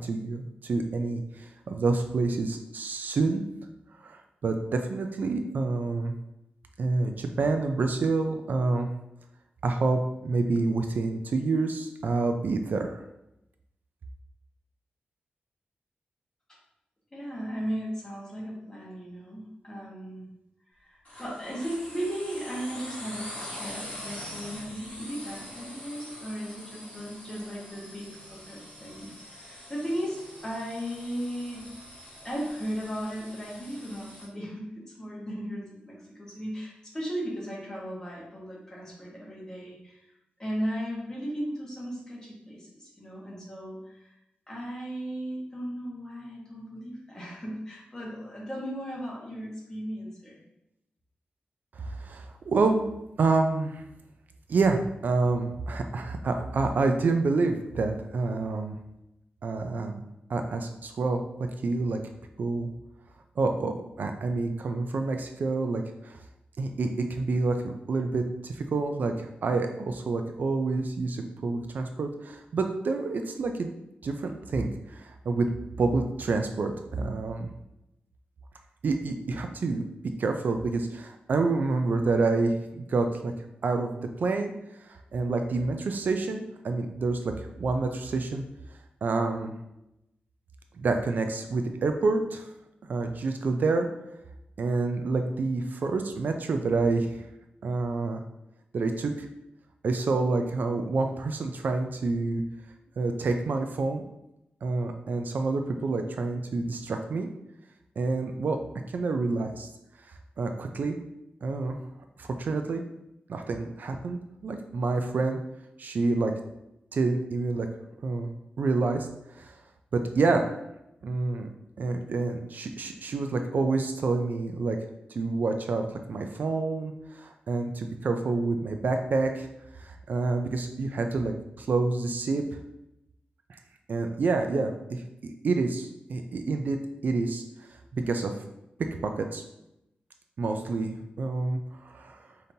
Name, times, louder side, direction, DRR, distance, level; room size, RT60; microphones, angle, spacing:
voice 1, 0.0-3.4 4.0-6.1 6.8-8.9 9.6-13.0 51.7-52.9 53.2-53.8 54.5-58.8 59.4-60.0 60.3-62.0 62.4-62.7 63.4-66.2 66.6-73.7 74.0-75.5 75.8-77.5 78.8-79.9 80.2-83.3 83.6-83.9 84.2-84.5 84.8-88.4 89.0-89.5 90.8-92.5 92.9-93.9 94.6-97.3 97.6-98.2 98.7-99.3 99.8-102.4 103.0-104.0 104.6-107.3 108.0-108.6 108.9-109.7 110.4-111.0 111.4-111.8 112.2-112.8 113.3-115.4 115.8-116.3 116.9-117.7 118.0-118.3 118.6-119.5 119.9-120.5 121.0-121.5 121.8-124.8 125.1-129.5 129.7-132.6 133.5-133.6 133.9-136.8 137.0-138.3 139.0-139.4 140.4-142.3, right 3 dB, 65° right, 5 dB, 0.3 m, -28 dB
voice 2, 17.1-20.3 20.8-29.1 29.4-31.6 32.2-40.1 40.4-44.1 44.5-50.4, equal, 20° left, -5 dB, 1.2 m, -36 dB
sound 1, 21.0-34.3, left 1 dB, 45° left, 1.5 m, -44 dB
5.1 x 2.8 x 2.7 m, 0.87 s
wide cardioid pair, 150°, 3 cm